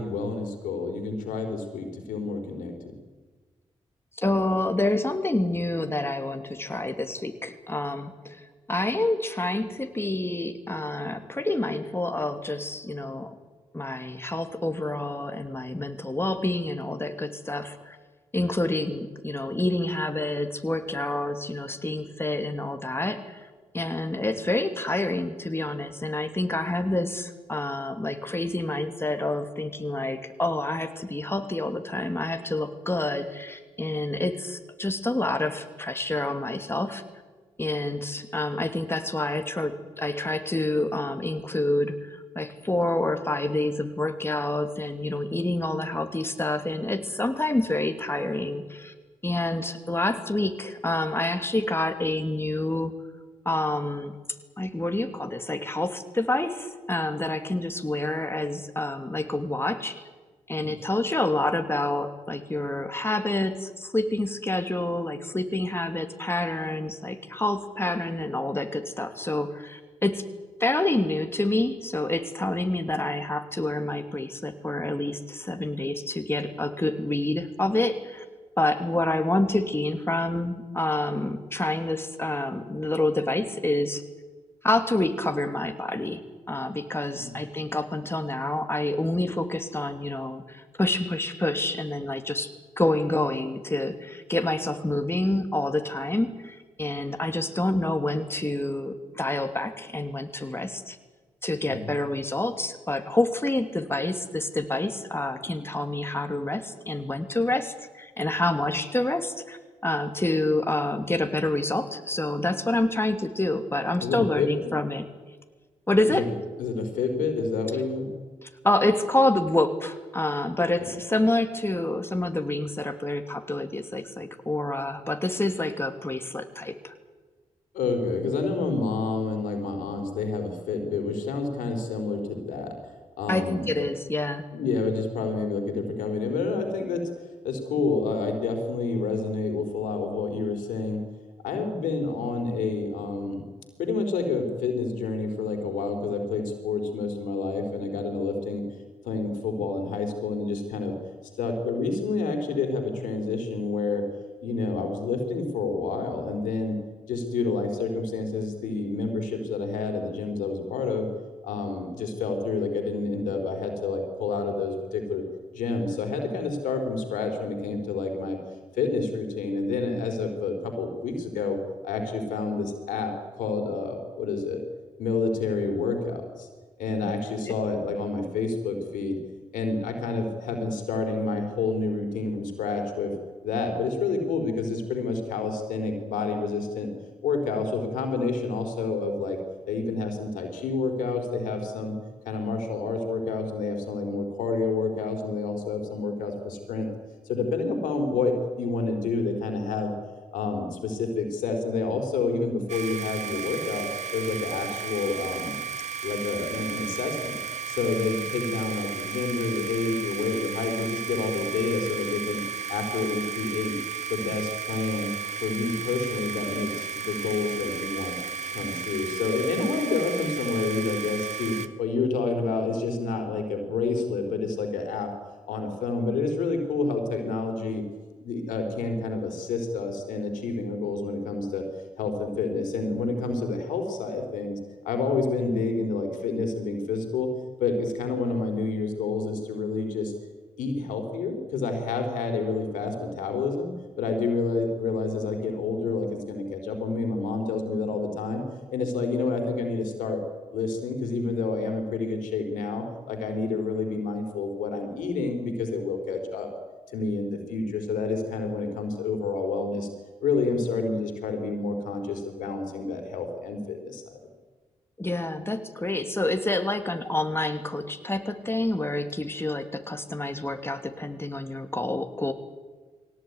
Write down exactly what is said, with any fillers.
wellness goal you can try this week to feel more connected? So there's something new that I want to try this week. Um, I am trying to be uh, pretty mindful of just, you know, my health overall and my mental well-being and all that good stuff, including, you know, eating habits, workouts, you know, staying fit and all that. And it's very tiring, to be honest. And I think I have this uh, like crazy mindset of thinking like, oh, I have to be healthy all the time. I have to look good. And it's just a lot of pressure on myself. And um, I think that's why I try, I try to um, include like four or five days of workouts and, you know, eating all the healthy stuff. And it's sometimes very tiring. And last week, um, I actually got a new, um, like, what do you call this? Like health device um, that I can just wear as um, like a watch. And it tells you a lot about like your habits, sleeping schedule, like sleeping habits, patterns, like health pattern and all that good stuff. So it's fairly new to me. So it's telling me that I have to wear my bracelet for at least seven days to get a good read of it. But what I want to gain from um, trying this um, little device is how to recover my body. Uh, because I think up until now, I only focused on, you know, push, push, push, and then like just going, going to get myself moving all the time. And I just don't know when to dial back and when to rest to get better results. But hopefully device, this device uh, can tell me how to rest and when to rest and how much to rest uh, to uh, get a better result. So that's what I'm trying to do, but I'm still learning from it. What is it? Is it a Fitbit? Is that what you? Oh, it's called Whoop, uh, but it's similar to some of the rings that are very popular these days, like Aura. But this is like a bracelet type. Okay, because I know my mom and like my aunts, they have a Fitbit, which sounds kind of similar to that. I think it Um, is, yeah. yeah, but just probably maybe like a different company. But no, I think that's that's cool. Uh, I definitely resonate with a lot with what you were saying. I've been on a um, pretty much like a fitness journey for like a while because I played sports most of my life and I got into lifting playing football in high school and it just kind of stuck. But recently I actually did have a transition where, you know, I was lifting for a while and then just due to life circumstances, the memberships that I had at the gyms I was a part of um, just fell through. Like I didn't end up, I had to like pull out of those particular gyms. So I had to kind of start from scratch when it came to like my fitness routine. And then as of a couple of weeks ago, I actually found this app called, uh, what is it? Military Workouts. And I actually saw it like on my Facebook feed. And I kind of have been starting my whole new routine from scratch with that. But it's really cool because it's pretty much calisthenic, body resistant workouts with a combination also of like, they even have some Tai Chi workouts, they have some kind of martial arts workouts, and they have some like more cardio workouts, and they also have some workouts for strength. So depending upon what you want to do, they kind of have um, specific sets. And they also, even before you have your workout, there's like an actual um, like a, an assessment. So they take down like your gender, your age, your weight, your height, and just get all the data so that they can accurately create the best plan for you personally that makes the goals that you want come true. So in a way, there are some similarities, I guess, to what you were talking about. It's just not like a bracelet, but it's like an app on a phone. But it is really cool how technology the, uh, can kind of assist us in achieving our goals when it comes to health and fitness. And when it comes to the health side of things, I've always been big into like fitness and being physical, but it's kind of one of my New Year's goals is to really just eat healthier because I have had a really fast metabolism, but I do realize, realize as I get older, like it's going to catch up on me. My mom tells me that all the time. And it's like, you know what, I think I need to start listening because even though I am in pretty good shape now, like I need to really be mindful of what I'm eating because it will catch up to me in the future. So that is kind of when it comes to overall wellness, really I'm starting to just try to be more conscious of balancing that health and fitness side. Yeah, that's great. So is it like an online coach type of thing where it gives you like the customized workout depending on your goal goal?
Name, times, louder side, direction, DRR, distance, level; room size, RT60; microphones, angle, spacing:
voice 1, 0.0-2.9 60.6-60.7 87.1-87.3 101.7-102.0 114.0-114.7 116.0-116.3 116.6-118.1 120.6-120.9 127.7-132.7 133.2-133.9 134.5-137.0 137.4-141.0 141.4-143.4 143.8-148.6 149.1-150.9 151.4-154.0 154.4-156.8 157.1-161.1 161.4-165.2 165.5-168.4 168.8-171.6 171.8-173.1 173.4-174.6 175.0-176.5 176.8-179.2 179.5-183.1 183.4-186.9 187.2-189.4 189.7-192.0 192.2-196.9 197.3-199.9 200.3-205.6 206.0-207.4 207.7-212.4 212.7-213.8 214.1-215.1 215.4-218.2 218.5-225.1 225.5-227.8 228.2-231.6 232.0-234.6 234.8-237.3 237.6-240.1 240.6-248.4 248.7-250.2 250.5-256.5 256.9-259.9 260.2-264.2, left 4 dB, 85° left, 5 dB, 3.8 m, -29 dB
voice 2, 4.2-8.4 8.7-13.3 13.7-18.0 18.3-23.4 23.7-37.0 37.6-48.9 49.2-52.9 53.4-54.2 54.6-60.0 60.5-70.2 70.6-78.2 78.6-84.0 84.6-86.2 86.5-92.5 92.8-101.0 101.4-115.1 115.9-116.3 118.4-126.9 133.3-134.5 177.0-177.1 265.0-272.3, left 2 dB, 20° left, 7 dB, 2.8 m, -28 dB
sound 1, 202.7-221.7, right 7 dB, 60° right, 1.4 m, -34 dB
22.0 x 17.5 x 9.5 m, 1.3 s
supercardioid pair, 45°, 13 cm